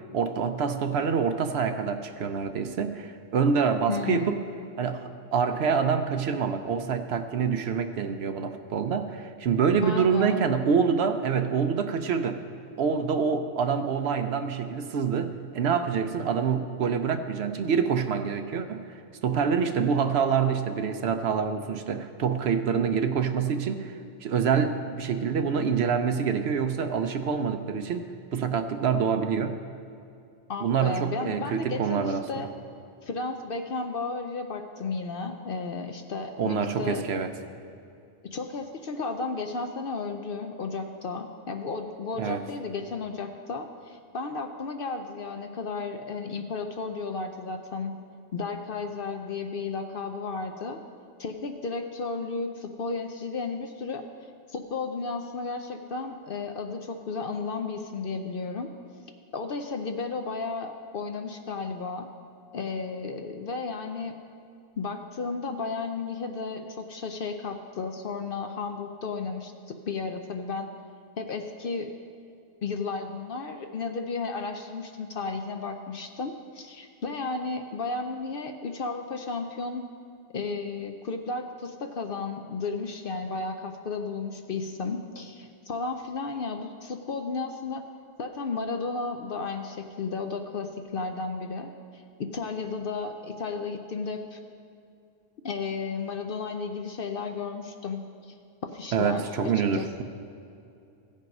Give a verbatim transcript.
Orta, hatta stoperleri orta sahaya kadar çıkıyor neredeyse. Önde baskı yapıp hani arkaya adam kaçırmamak, offside taktiğini düşürmek deniliyor buna futbolda. Şimdi böyle bir durumdayken de Oğlu da evet Oğlu da kaçırdı. Oğlu da o adam o line'dan bir şekilde sızdı. E ne yapacaksın? Adamı gole bırakmayacağın için geri koşman gerekiyor. Stoperlerin işte bu hatalarda işte bireysel hatalar olsun işte top kayıplarında geri koşması için işte özel bir şekilde buna incelenmesi gerekiyor. Yoksa alışık olmadıkları için bu sakatlıklar doğabiliyor. Bunlar da çok e, kritik konulardan işte, aslında. Franz Beckenbauer'e baktım yine. Ee, işte Onlar çok eski evet. Çok eski çünkü adam geçen sene öldü Ocak'ta. Yani bu, bu Ocak evet. değil de geçen Ocak'ta. Ben de aklıma geldi ya ne kadar hani imparator diyorlardı zaten. Der Kaiser diye bir lakabı vardı. Teknik direktörlük, futbol yöneticiliği yani bir sürü futbol dünyasında gerçekten e, adı çok güzel anılan bir isim diye biliyorum. O da işte libero bayağı oynamış galiba. E, ve yani baktığımda Bayern Münih'e de çok şey şey kattı. Sonra Hamburg'da oynamıştık bir ara. Tabii ben hep eski yıllar bunlar. Yine de bir hani araştırmıştım, tarihine bakmıştım. Ve yani Bayern Münih'e üç Avrupa Şampiyon e, Kulüpler Kupası da kazandırmış yani bayağı katkıda bulunmuş bir isim falan filan ya bu futbol dünyasında zaten Maradona da aynı şekilde o da klasiklerden biri. İtalya'da da İtalya'da gittiğimde hep e, Maradona ile ilgili şeyler görmüştüm, Evet, afişler çok ünlüdür. açıkçası.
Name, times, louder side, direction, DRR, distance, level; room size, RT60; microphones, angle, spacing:
voice 1, 0.1-4.4 4.8-12.4 12.8-28.0 28.3-29.6 30.6-32.5 36.4-37.3 42.2-42.4 98.9-100.0, right 6 dB, 65° right, 8 dB, 0.8 m, -26 dB
voice 2, 3.9-4.3 9.7-10.4 30.5-32.5 33.0-37.0 38.3-48.0 48.3-50.8 51.2-54.0 54.5-58.7 59.3-62.1 62.5-64.1 64.8-70.7 71.2-71.9 72.6-79.8 80.3-87.8 88.2-94.4 95.4-98.4 98.6-100.0, left 4 dB, 55° left, 5 dB, 0.7 m, -33 dB
16.0 x 5.3 x 5.3 m, 2.5 s
omnidirectional pair, 1.3 m